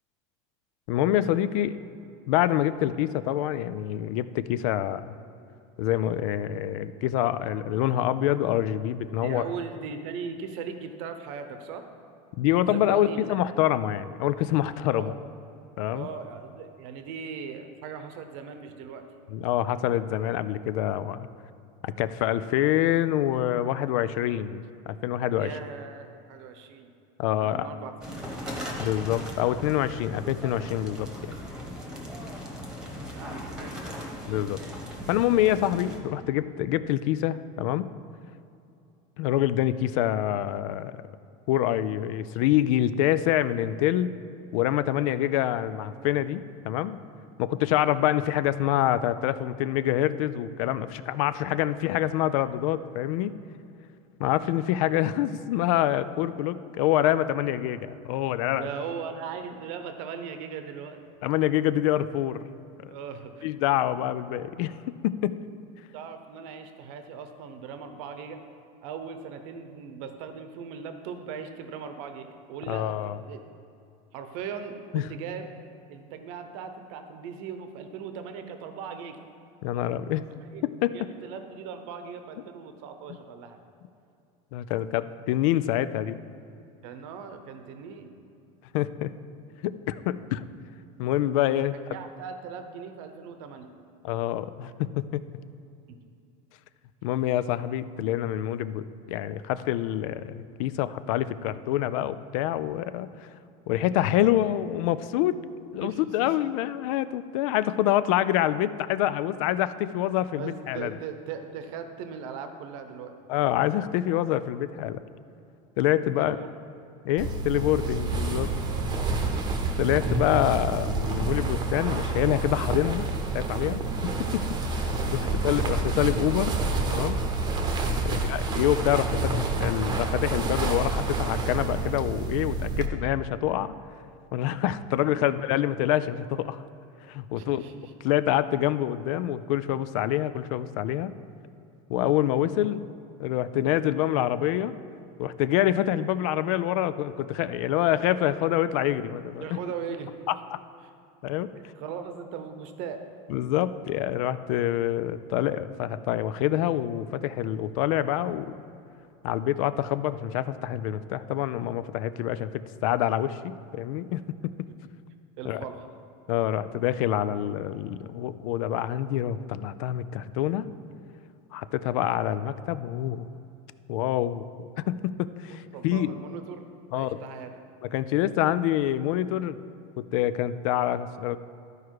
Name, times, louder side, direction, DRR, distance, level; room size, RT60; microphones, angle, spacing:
voice 1, 0.9-1.8 2.3-5.1 5.8-9.4 12.4-15.1 15.8-16.1 19.3-21.3 21.8-25.6 27.2-27.7 28.8-31.3 34.3-34.6 35.1-37.9 39.2-40.9 41.5-44.1 44.5-47.0 47.4-53.3 54.2-58.7 61.2-62.4 63.4-65.4 72.7-73.2 74.9-75.0 79.6-81.0 84.5-86.2 88.7-89.1 89.6-90.4 91.0-91.7 94.0-95.2 97.0-103.3 103.7-105.4 105.7-111.0 113.3-115.0 115.8-116.4 117.0-118.5 119.8-123.0 123.3-124.5 124.7-126.6 126.9-127.2 128.0-133.7 134.3-136.6 137.1-137.6 138.0-141.1 141.9-142.9 143.2-144.7 145.2-149.6 150.3-150.6 151.2-151.5 153.3-158.5 159.2-164.7 165.4-165.6 166.3-170.7 171.5-173.3 173.9-176.1 176.9-177.2 177.9-179.6 180.0-181.4, left 13 dB, 75° left, 15 dB, 0.4 m, -26 dB
voice 2, 9.2-11.8 12.6-13.4 14.9-15.1 15.9-19.0 25.4-26.9 27.3-28.2 33.1-34.0 58.5-61.0 62.9-63.5 65.9-68.4 68.8-73.4 74.1-75.5 75.9-79.2 80.1-80.2 80.5-80.6 80.9-83.6 86.8-88.1 91.9-93.7 95.9-96.0 105.8-106.3 110.4-113.1 116.2-116.5 118.7-118.9 125.2-125.3 128.0-128.2 135.2-135.4 137.4-137.7 149.4-150.3 151.7-153.0 165.4-165.9 175.5-176.6 176.9-177.5, right 6 dB, 70° right, 7 dB, 0.8 m, -39 dB
sound 1, 28.0-36.0, equal, 5° right, 1.2 m, -38 dB
sound 2, 117.2-132.9, right 3 dB, 25° right, 0.8 m, -28 dB
12.5 x 4.8 x 4.7 m, 2.6 s
supercardioid pair, 140°, 18 cm